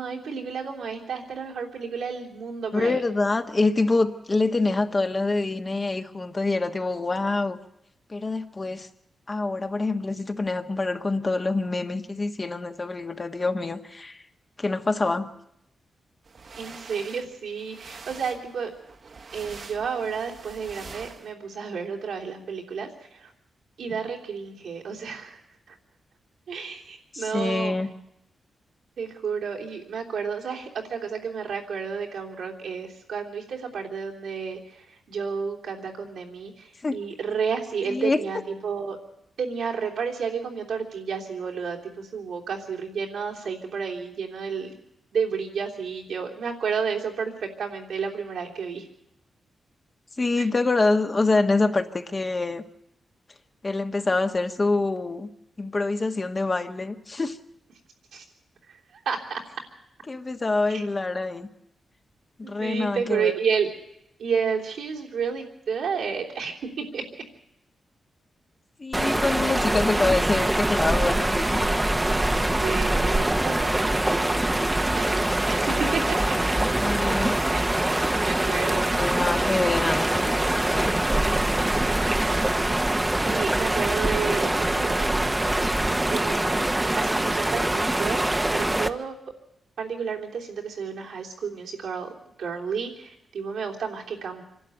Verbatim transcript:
No hay película como esta, esta es la mejor película del mundo por ahí. ¿Verdad? Es tipo, le tenés a todos los de Disney ahí juntos y era tipo, wow. Pero después, ahora, por ejemplo, si te pones a comparar con todos los memes que se hicieron de esa película, Dios mío, ¿qué nos pasaba? En serio, sí. O sea, tipo, eh, yo ahora después de grande me puse a ver otra vez las películas y da re cringe. O sea, no, Sí. te juro. Y me acuerdo, ¿sabes? Otra cosa que me recuerdo de Camp Rock es cuando viste esa parte donde Joe canta con Demi y re así, él Sí. tenía tipo, tenía re, parecía que comió tortilla así, boluda, tipo su boca así lleno de aceite por ahí, lleno del- de brillo así. Yo me acuerdo de eso perfectamente la primera vez que vi. Sí, ¿te acuerdas? O sea, en esa parte que él empezaba a hacer su improvisación de baile, que empezaba a bailar ahí. Re Sí, nada te que juro. ver. Y él, y él, she's really good. Sí, cuando la chica tocaba ese teclado así. Sí. Mm, nada que ver. Y me acuerdo de, de las camisetas que compré. O sea, yo particularmente siento que soy una High School Musical girly. Tipo, me gusta más que Camp,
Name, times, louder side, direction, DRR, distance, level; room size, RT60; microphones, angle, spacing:
voice 1, 0.0-3.0 16.6-18.7 19.3-23.3 23.8-25.4 25.7-25.8 26.5-27.8 29.0-39.0 39.4-44.8 45.1-48.9 50.4-50.5 58.1-58.2 58.7-58.8 59.0-59.4 60.7-60.8 62.4-63.7 64.2-67.0 72.6-74.6 74.9-76.3 77.5-79.3 82.7-85.1 86.1-88.2 88.5-89.2 89.8-92.1 92.4-94.4, right 6 dB, 85° right, -1 dB, 3.2 m, -31 dB
voice 2, 2.7-7.6 8.1-8.9 9.3-14.2 14.6-15.3 27.1-27.9 36.8-37.0 37.9-38.2 50.2-52.6 53.6-55.3 55.6-57.4 60.1-61.5 62.4-63.3 68.8-71.6 76.8-77.4 79.0-81.1, left 3 dB, 35° left, 6 dB, 1.4 m, -26 dB
sound 1, 16.2-21.3, right 4 dB, 55° right, 1.4 m, -45 dB
sound 2, 68.9-88.9, right 1 dB, 15° right, 1.0 m, -24 dB
25.5 x 12.0 x 9.2 m, 0.80 s
cardioid pair, 70°, 0 cm